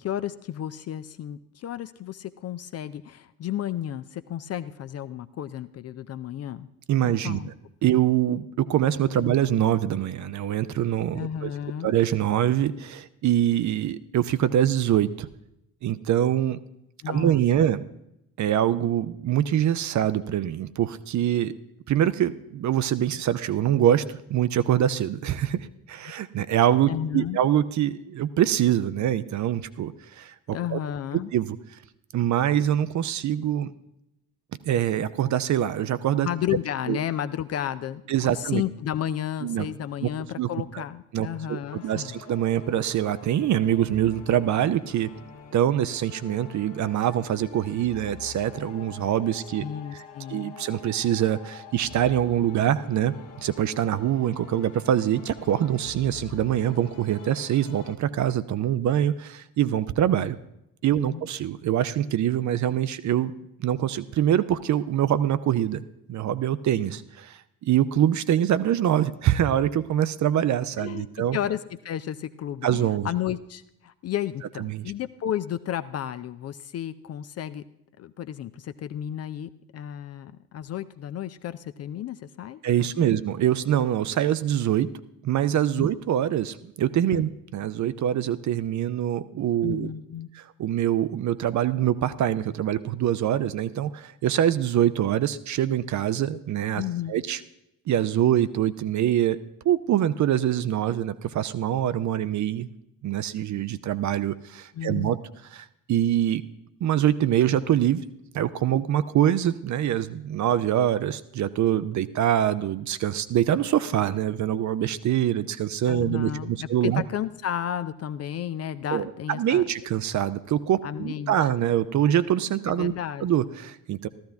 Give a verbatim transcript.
Que horas que você, assim, que horas que você consegue de manhã, você consegue fazer alguma coisa no período da manhã? Me Imagina, fala um pouco. eu eu começo meu trabalho às nove da manhã, né, eu entro no no Aham. escritório às nove e eu fico até às dezoito. Então, a Nossa. manhã é algo muito engessado pra mim, porque primeiro que eu vou ser bem sincero contigo, eu não gosto muito de acordar cedo. Né, é algo que é Aham. algo que eu preciso, né, então, tipo, eu acordo porque eu Aham. devo, mas eu não consigo, eh, acordar, sei lá, eu já acordo às sete e Madrugar, pouco. né, madrugada, às Exatamente. cinco da manhã, Não, seis da não manhã pra consigo acordar, colocar. não consigo Aham, acordar às sim. cinco da manhã pra, sei lá, tem amigos meus do trabalho que estão nesse sentimento e amavam fazer corrida, etcétera, alguns hobbies que Sim, que sim. você não precisa estar em algum lugar, né, você pode estar na rua, em qualquer lugar pra fazer, que acordam sim às cinco da manhã, vão correr até às seis, voltam pra casa, tomam um banho e vão para o trabalho. Eu não consigo, eu acho incrível, mas realmente eu não consigo. Primeiro porque o meu hobby não é corrida, meu hobby é o tênis, e o clube de tênis abre às nove, a hora que eu começo a trabalhar, sabe, E que então horas que fecha esse clube? Às À onze. noite? E aí, então, e Exatamente. depois do trabalho, você consegue, por exemplo, você termina aí, ah, às oito da noite? Que hora você termina, você sai? É isso mesmo, eu s não, não, eu saio às dezoito, mas às Hum. oito horas eu termino, né, às oito horas eu termino o Uhum. o meu o meu trabalho do meu part-time, que eu trabalho por duas horas, né, então, eu saio às dezoito horas, chego em casa, né, às Uhum. sete, e às oito, oito e meia, por porventura às vezes nove, né, porque eu faço uma hora, uma hora e meia, né, assim, de de trabalho Hum. remoto, e umas oito e meia eu já tô livre, aí eu como alguma coisa, né, e às nove horas já tô deitado, descans deitado no sofá, né, vendo alguma besteira, descansando, mexendo Aham. no É porque tá celular. cansado também, né, É, dá tem a essa mente cansada, porque o corpo a não tá, mente. né, eu tô o dia todo É sentado no verdade. computador, então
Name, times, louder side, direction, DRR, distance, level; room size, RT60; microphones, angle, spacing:
voice 1, 0.0-6.7 7.0-7.5 9.2-9.3 11.1-11.9 17.0-17.7 26.9-27.4 30.5-31.3 36.2-38.0 38.3-42.2 49.6-50.5 61.1-61.2 70.8-77.6 78.0-83.2 85.8-85.9 87.1-87.2 89.6-90.3 96.7-97.2 104.7-105.2 115.9-119.6 120.8-121.3 122.7-123.3, left 10 dB, 35° left, 12 dB, 0.5 m, -32 dB
voice 2, 6.9-7.5 7.8-11.5 11.8-15.3 15.8-16.6 17.1-17.9 18.4-21.5 21.9-30.8 31.3-31.6 32.1-33.7 34.7-36.3 36.9-37.0 38.1-38.6 39.4-39.7 40.0-40.1 40.4-40.5 40.7-40.8 41.1-45.1 45.5-49.7 49.9-50.0 50.3-53.1 53.4-60.4 60.8-63.3 63.6-65.8 66.1-71.4 72.6-73.1 74.6-74.8 82.6-84.9 85.2-89.9 90.4-96.8 97.1-97.4 97.9-99.4 99.6-102.7 103.0-105.2 105.5-106.4 106.8-108.0 108.3-117.0 118.9-122.9 123.2-124.1, right 11 dB, 40° right, 15 dB, 0.6 m, -24 dB
sound 1, 41.6-58.0, left 7 dB, 65° left, 1.8 m, -45 dB
14.0 x 13.0 x 3.5 m, 0.82 s
hypercardioid pair, 55°, 46 cm